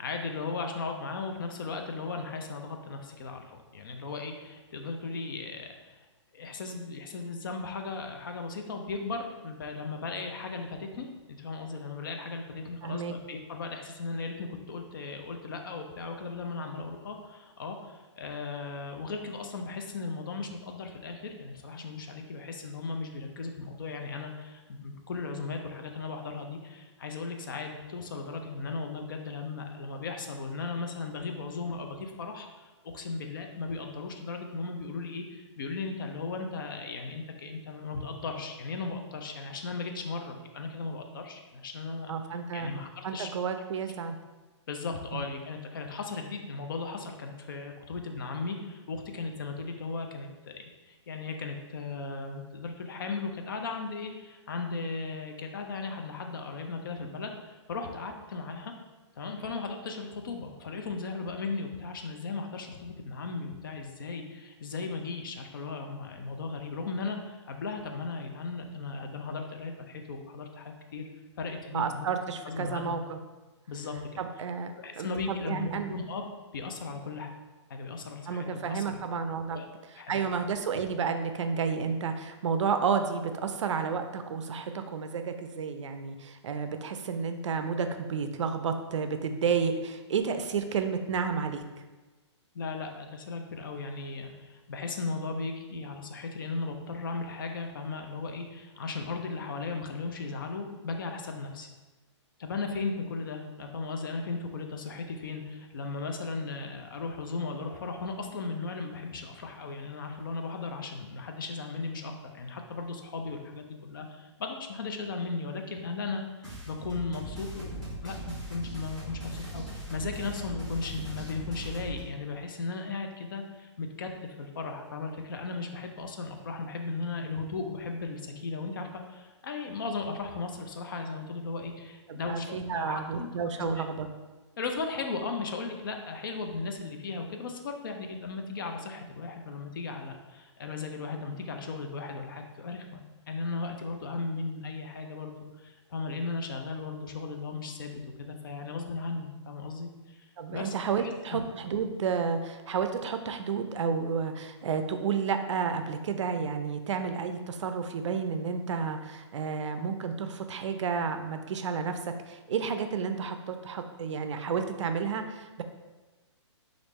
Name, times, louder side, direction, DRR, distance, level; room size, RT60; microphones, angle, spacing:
voice 1, 0.0-6.1 6.3-42.1 42.5-43.3 44.7-58.7 59.2-71.1 71.4-72.1 72.4-73.0 73.7-74.0 74.8-76.3 76.5-77.3 77.7-79.0 79.5-79.6 79.9-80.2 92.5-101.7 102.4-133.9 134.6-143.0 143.3-150.3 150.5-151.4, left 4 dB, 45° left, 4 dB, 0.4 m, -36 dB
voice 2, 12.8-13.1 42.1-42.7 43.0-44.2 45.1-45.4 71.7-73.2 74.2-75.9 78.3-79.6 80.1-91.6 132.1-134.1 150.4-165.6, right 6 dB, 75° right, 8 dB, 0.4 m, -31 dB
sound 1, 116.4-122.0, equal, 5° left, 0.8 m, -39 dB
3.0 x 2.5 x 3.4 m, 1.2 s
hypercardioid pair, 175°, 15 cm